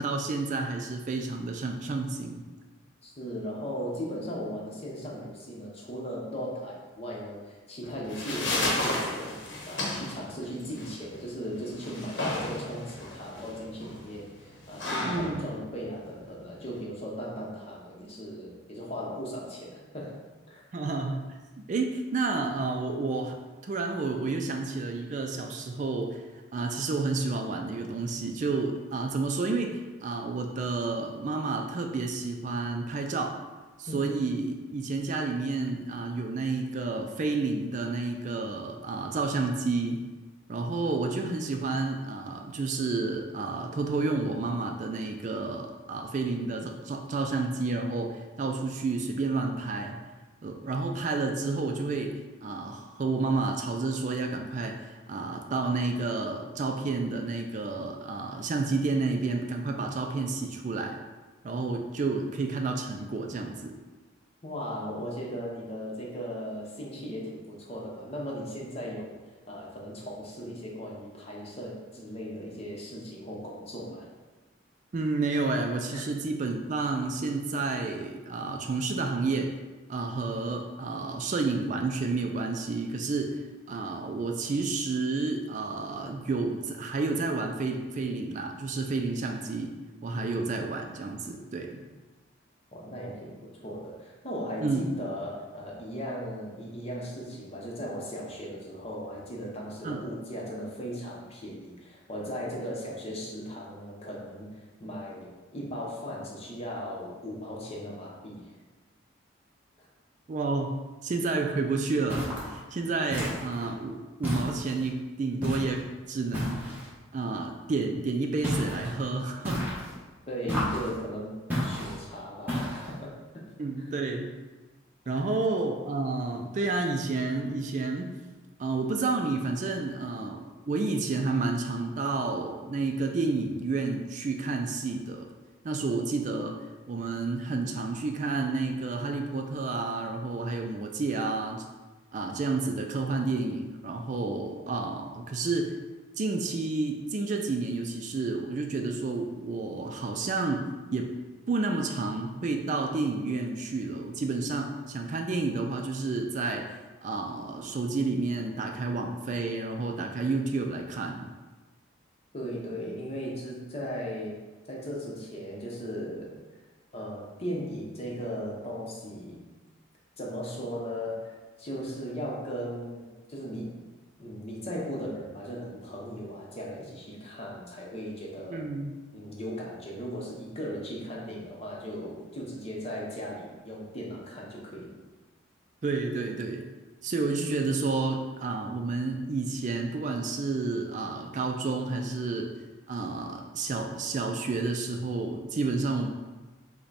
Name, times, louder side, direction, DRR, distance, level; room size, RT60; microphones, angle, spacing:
voice 1, 0.0-2.4 15.0-15.5 20.7-21.2 21.7-23.4 23.6-26.2 26.5-33.4 33.8-40.0 40.5-50.0 50.4-61.0 61.4-63.8 74.9-79.5 79.9-83.4 83.7-89.7 90.0-91.8 94.6-94.9 99.8-100.0 110.3-110.7 111.0-116.6 117.1-119.6 123.6-124.3 125.1-128.1 128.6-135.3 135.6-136.5 136.9-141.7 142.1-145.7 146.2-150.6 150.9-151.1 151.5-156.7 157.0-161.3 178.5-178.9 185.8-186.6 187.0-192.5 192.9-196.1, right 3 dB, 40° right, 3 dB, 0.3 m, -30 dB
voice 2, 3.0-9.4 9.7-20.2 20.5-20.6 33.9-34.1 64.4-69.2 69.5-74.1 75.9-76.0 90.2-90.3 92.7-93.4 93.6-108.5 120.3-123.5 123.8-123.9 125.1-125.2 162.3-164.4 164.7-166.4 166.9-169.5 170.2-173.8 174.2-178.7 179.1-184.9, equal, 35° left, -3 dB, 0.9 m, -37 dB
sound 1, 7.8-16.8, left 2 dB, 70° left, 0.9 m, -34 dB
sound 2, 112.1-112.6 113.1-113.7 114.2-114.9 115.4-115.8 116.3-116.9 118.4-118.9 119.4-120.0 120.5-121.0 121.5-122.0 122.5-123.0, equal, 10° right, 1.1 m, -32 dB
5.4 x 2.2 x 4.1 m, 1.2 s
head